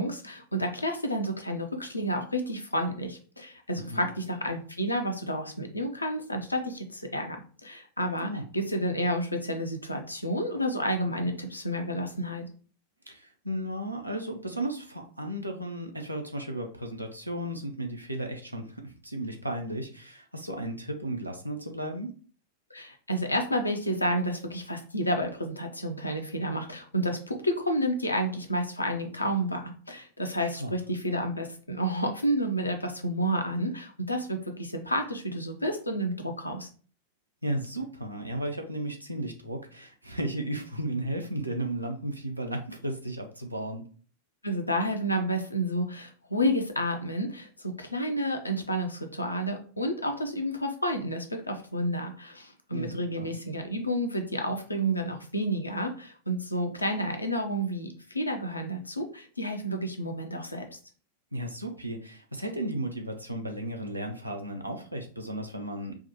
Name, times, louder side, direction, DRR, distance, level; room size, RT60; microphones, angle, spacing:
voice 1, 0.0-12.5 22.7-36.7 44.4-60.7, equal, 85° left, 4 dB, 0.6 m, -30 dB
voice 2, 3.8-4.1 8.2-8.4 13.1-22.1 30.4-30.7 37.4-43.9 52.7-53.4 61.3-65.9, right 1 dB, 85° right, 3 dB, 0.6 m, -34 dB
4.6 x 2.2 x 2.8 m, 0.41 s
figure-of-eight pair, 90°, 0 cm